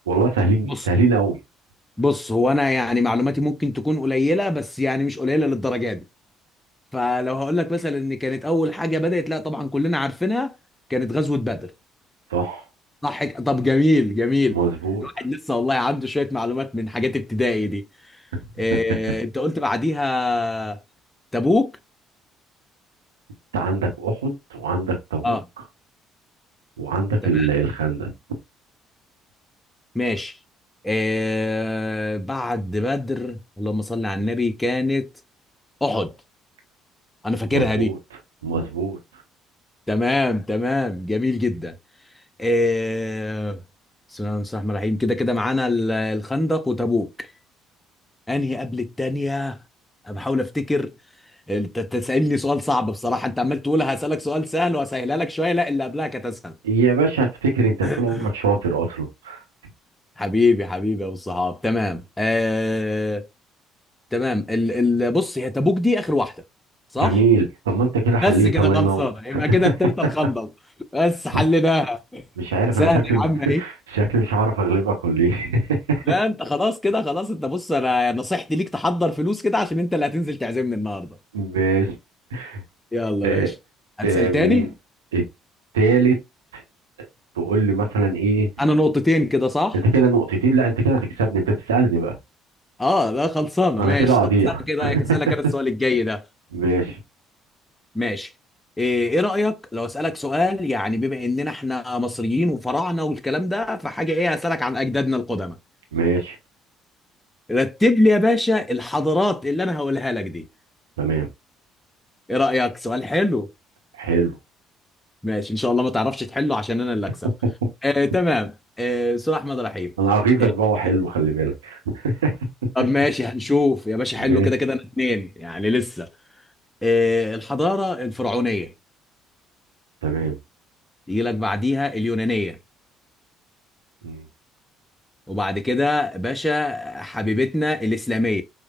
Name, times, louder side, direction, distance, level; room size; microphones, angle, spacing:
voice 1, 0.1-1.4 12.3-12.6 14.5-15.1 23.5-25.4 26.8-28.1 37.5-38.0 38.4-39.0 56.6-59.4 67.0-69.1 69.3-69.7 72.4-73.2 73.6-76.0 81.3-81.9 82.3-82.6 83.2-83.5 84.0-84.7 85.1-85.2 85.7-86.2 86.5-86.6 87.4-88.5 89.9-92.2 93.8-95.5 96.5-97.0 105.9-106.4 111.0-111.3 114.0-114.4 120.0-122.4 124.2-124.5 130.0-130.4 134.0-134.2, right 3 dB, 80° right, 0.8 m, -21 dB
voice 2, 2.0-6.0 6.9-10.5 10.9-11.7 13.0-14.6 15.0-17.8 18.6-20.8 21.3-21.7 25.2-25.4 27.3-27.5 29.9-30.3 30.8-35.1 35.8-36.1 37.2-37.9 39.9-41.8 42.4-43.6 44.1-47.3 48.3-49.6 50.1-50.9 51.5-56.5 57.8-58.3 60.2-63.3 64.1-66.3 66.9-67.2 68.2-70.5 70.9-72.2 72.8-73.6 76.1-81.2 82.9-83.5 84.0-84.7 88.6-89.8 92.8-94.2 94.7-96.2 97.9-98.3 98.8-105.6 107.5-110.4 112.3-113.5 115.2-117.3 117.8-118.5 118.8-119.9 122.8-126.1 126.8-128.7 131.1-132.6 135.3-138.4, left 2 dB, 10° left, 0.6 m, -23 dB
4.7 x 2.1 x 2.4 m
figure-of-eight pair, 50°, 0 cm